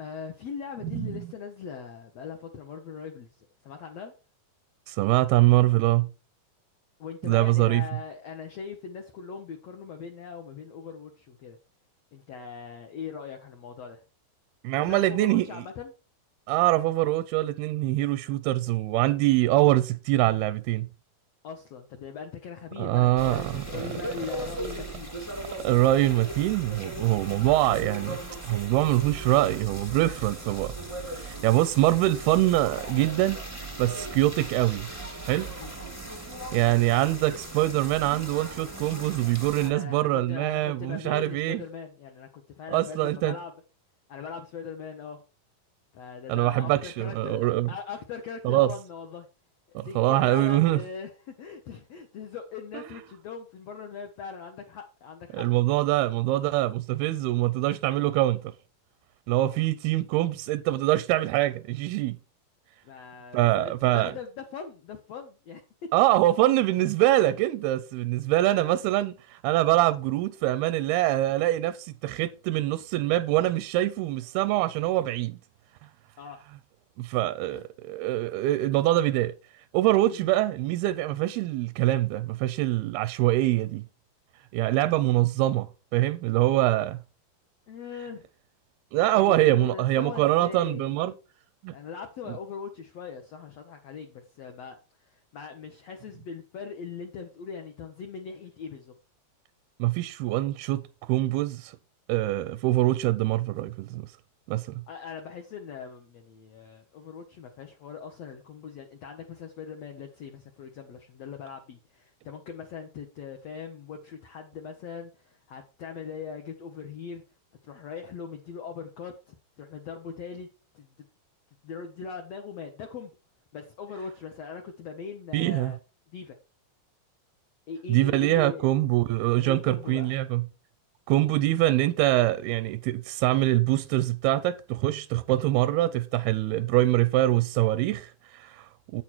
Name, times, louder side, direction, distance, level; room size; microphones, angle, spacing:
voice 1, 0.0-4.1 7.0-11.6 12.1-14.0 14.9-15.9 21.4-25.2 34.2-34.4 35.6-35.7 39.6-43.5 44.1-45.2 45.9-49.3 49.7-55.4 62.8-65.6 76.2-76.4 77.5-77.6 80.1-80.3 87.7-88.3 89.1-90.9 91.7-94.8 95.0-98.9 104.9-117.2 117.6-120.5 120.7-120.9 121.6-123.1 123.5-125.8 126.1-126.4 127.7-128.6 129.4-130.1, left 6 dB, 80° left, 1.4 m, -40 dB
voice 2, 0.8-1.3 4.9-6.1 7.2-7.8 14.6-15.6 16.5-20.9 22.8-23.9 25.6-28.2 28.5-30.7 31.2-33.4 33.8-34.9 35.3-35.5 36.5-41.6 42.7-43.4 46.3-47.7 48.4-48.7 49.8-50.8 52.7-52.9 55.3-58.5 59.3-62.2 63.3-64.1 65.9-75.4 77.0-79.3 79.7-83.8 84.5-87.0 88.9-91.1 91.6-91.7 99.8-101.7 102.1-104.1 104.5-104.8 125.3-125.7 127.9-130.4 131.1-139.0, right 16 dB, 85° right, 2.5 m, -24 dB
sound 1, 23.2-39.7, right 2 dB, 15° left, 0.5 m, -38 dB
8.7 x 6.5 x 4.5 m
omnidirectional pair, 4.4 m